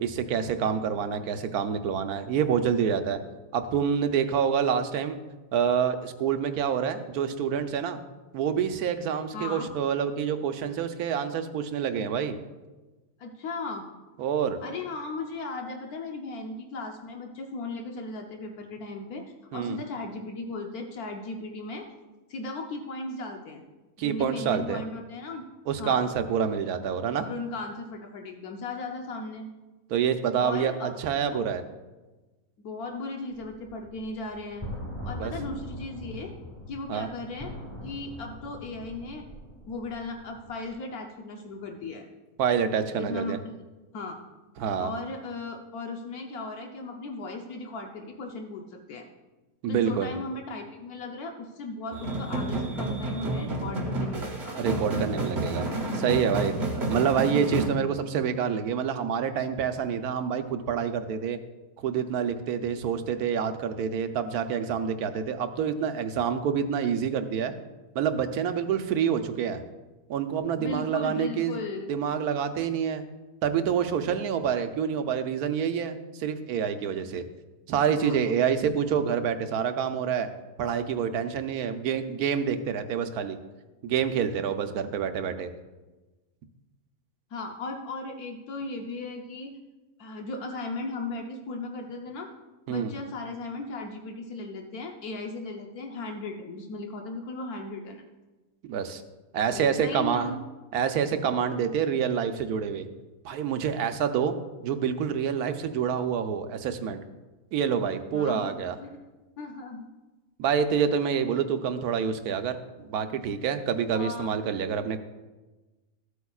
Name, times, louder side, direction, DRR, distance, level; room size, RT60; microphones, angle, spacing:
voice 1, 0.0-3.2 3.5-5.2 5.5-8.0 8.3-12.4 14.2-14.6 19.5-19.8 24.0-24.8 25.7-27.3 29.9-31.6 35.2-35.3 36.9-37.1 42.4-43.4 44.6-44.9 49.6-50.1 54.5-55.7 55.9-56.5 56.9-61.4 61.8-67.5 67.9-69.6 70.1-71.6 71.9-73.1 73.4-77.2 77.7-80.3 80.6-83.4 83.8-85.5 92.7-92.9 98.7-99.0 99.3-100.4 100.7-102.9 103.2-104.3 104.6-107.0 107.5-108.7 110.4-112.6 112.8-115.0, right 7 dB, 90° right, 8 dB, 1.2 m, -27 dB
voice 2, 9.3-9.7 13.2-13.8 14.6-19.3 19.5-21.9 22.3-23.6 24.0-25.4 25.8-26.1 27.2-29.5 30.4-31.0 31.3-31.5 32.6-34.7 35.0-36.3 36.7-37.5 37.8-39.2 39.7-42.1 43.0-43.6 43.9-44.2 44.8-49.0 49.7-54.6 70.6-72.0 78.0-78.3 87.3-89.6 90.0-92.3 92.7-98.0 99.5-100.4 108.1-108.5 108.8-109.1 109.4-109.9 113.9-114.4, left 2 dB, 80° left, 3 dB, 1.3 m, -37 dB
sound 1, 33.3-40.7, equal, 10° left, 2.9 m, -42 dB
sound 2, 51.9-57.7, right 1 dB, 45° right, 1.6 m, -30 dB
14.5 x 8.2 x 2.4 m, 1.2 s
omnidirectional pair, 1.6 m